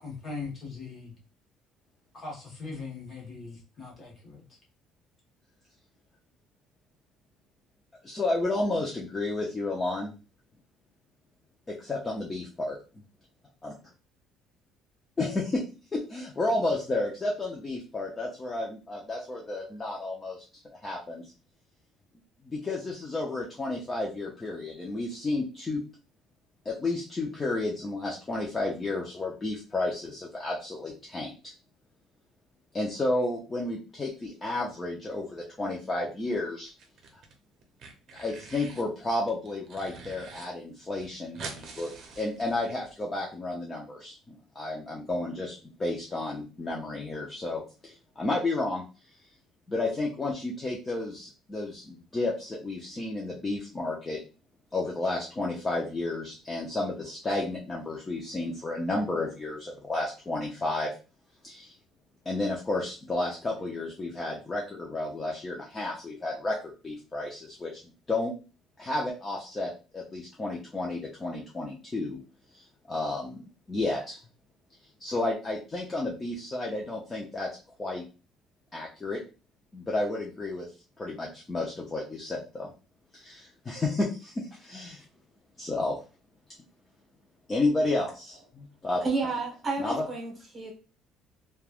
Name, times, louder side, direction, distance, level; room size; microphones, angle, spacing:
voice 1, 0.0-1.1 2.1-4.6, left 4 dB, 35° left, 1.2 m, -40 dB
voice 2, 8.0-10.1 11.8-12.8 13.6-13.7 15.2-15.6 15.9-20.4 20.8-21.2 22.5-25.8 26.7-31.3 32.7-36.7 38.2-41.9 42.2-44.2 44.6-48.8 49.7-54.2 54.7-60.9 61.4-61.7 62.3-66.6 66.8-67.7 68.1-68.3 68.8-72.2 72.9-73.4 73.7-74.2 75.0-77.5 77.8-78.0 78.7-79.2 79.7-80.7 81.0-82.7 83.2-85.0 85.6-86.0 87.5-89.0 89.8-90.0, left 2 dB, 20° left, 0.6 m, -31 dB
sound 1, 36.7-37.3 37.6-38.9 39.3-40.4 40.7-40.8 41.0-42.9, right 4 dB, 55° right, 0.7 m, -45 dB
voice 3, 89.0-90.7, right 3 dB, 25° right, 0.9 m, -31 dB
3.1 x 2.3 x 2.4 m
cardioid pair, 140°, 0 cm